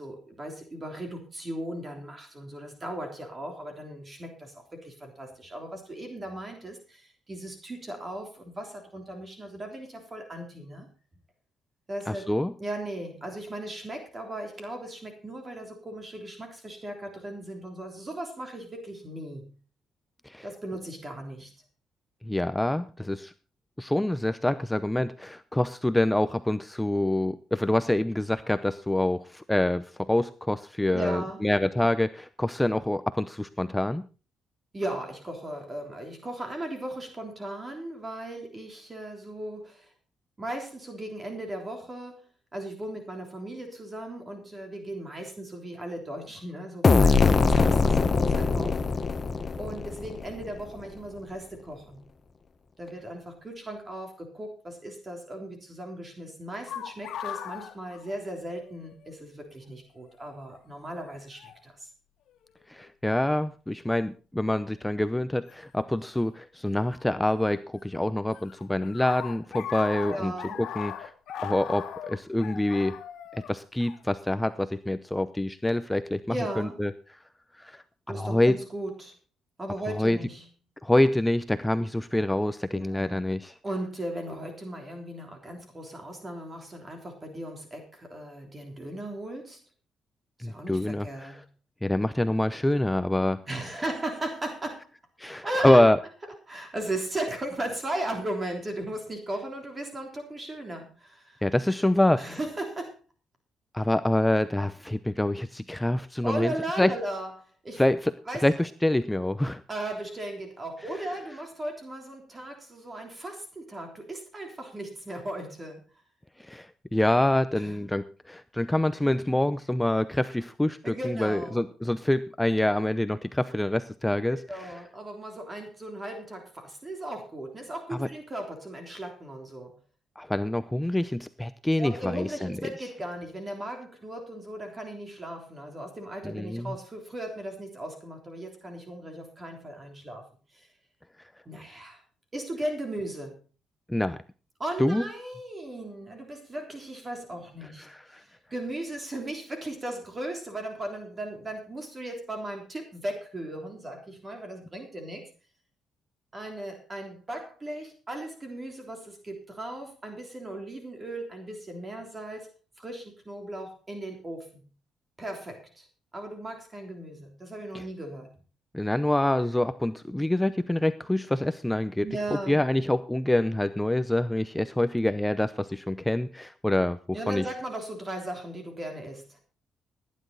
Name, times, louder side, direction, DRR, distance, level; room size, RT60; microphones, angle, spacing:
voice 1, 0.0-10.9 11.9-12.3 12.6-19.5 20.4-21.5 30.9-31.4 34.7-39.9 40.4-48.8 49.6-52.1 52.8-61.9 70.0-70.6 76.3-76.8 78.1-79.1 79.6-80.5 82.7-83.2 83.6-89.6 90.4-91.4 93.5-94.9 95.4-95.8 96.5-101.4 102.1-103.0 106.2-107.8 108.2-108.5 109.7-115.8 117.5-117.8 120.8-121.7 124.5-129.8 131.8-140.7 141.4-142.0 142.3-143.4 144.6-155.3 156.3-162.5 162.8-164.7 165.2-165.9 166.1-168.3 172.0-172.6 177.1-179.4, right 1 dB, 25° right, 4 dB, 3.4 m, -37 dB
voice 2, 12.1-12.5 20.3-20.4 22.2-23.3 23.8-34.1 62.7-70.3 70.6-71.1 71.4-73.0 73.3-76.9 77.6-77.8 78.1-78.6 80.0-80.2 80.8-83.5 90.4-91.3 91.8-93.4 95.2-96.0 101.4-102.4 103.7-106.9 107.8-108.1 108.4-109.6 116.5-124.7 127.9-128.1 130.2-132.5 136.2-136.7 143.9-144.2 144.8-145.0 148.1-148.2 167.7-167.8 168.7-172.1 172.5-177.0 177.3-177.4, left 1 dB, 10° left, 13 dB, 0.6 m, -26 dB
sound 1, 46.8-50.5, left 4 dB, 35° left, 1.3 m, -22 dB
sound 2, 56.7-58.8 59.0-59.1 60.1-60.4 61.4-61.6 62.4-62.8 65.5-65.6 66.9-67.8 68.1-74.6, left 10 dB, 75° left, 1.6 m, -39 dB
16.5 x 10.0 x 4.0 m, 0.34 s
cardioid pair, 90°, 0 cm